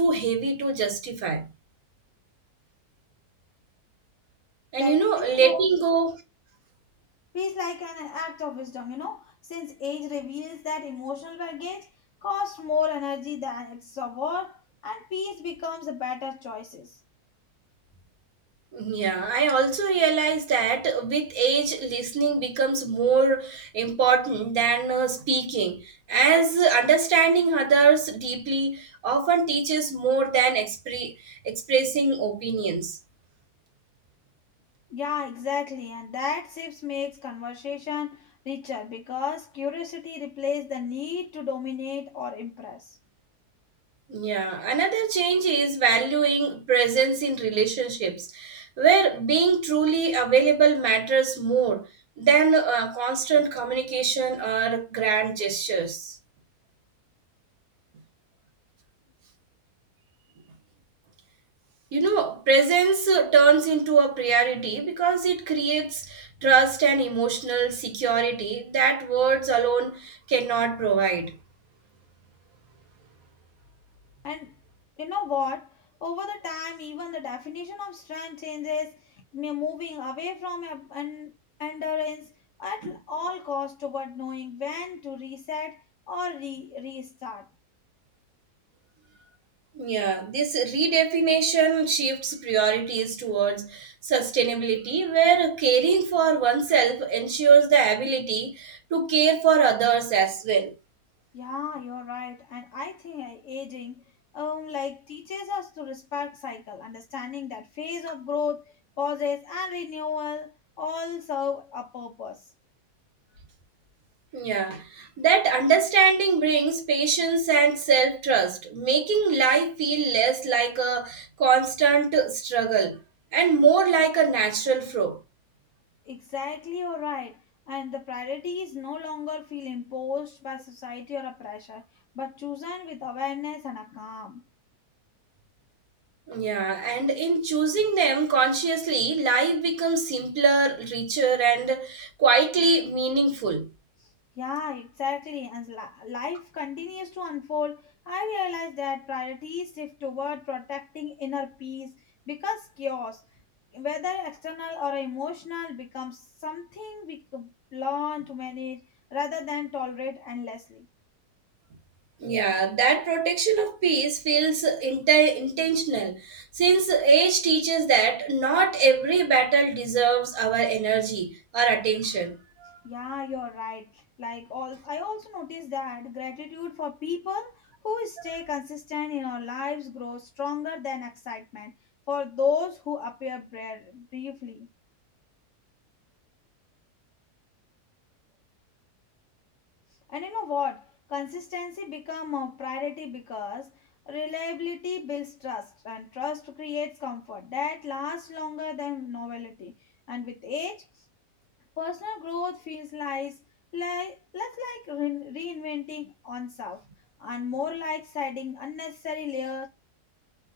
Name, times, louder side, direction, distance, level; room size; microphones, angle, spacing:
voice 1, 0.0-1.5 4.7-6.2 18.7-33.0 44.1-51.9 52.2-56.2 61.9-71.3 89.7-100.7 114.3-123.0 123.3-125.2 136.3-143.7 162.2-172.4, right 5 dB, 65° right, 1.1 m, -23 dB
voice 2, 4.8-5.7 7.3-11.9 12.2-17.0 34.9-43.0 74.2-74.5 75.0-81.3 81.6-82.3 82.6-87.5 101.3-104.0 104.3-110.5 110.8-112.4 126.1-127.4 127.7-131.8 132.2-134.4 144.4-151.9 152.3-153.2 153.7-158.8 159.1-160.9 172.8-177.5 177.8-181.7 182.1-184.7 190.1-193.7 194.1-199.7 200.1-200.9 201.8-203.4 203.7-206.8 207.2-209.7, left 6 dB, 65° left, 0.8 m, -33 dB
2.8 x 2.8 x 2.5 m
omnidirectional pair, 1.7 m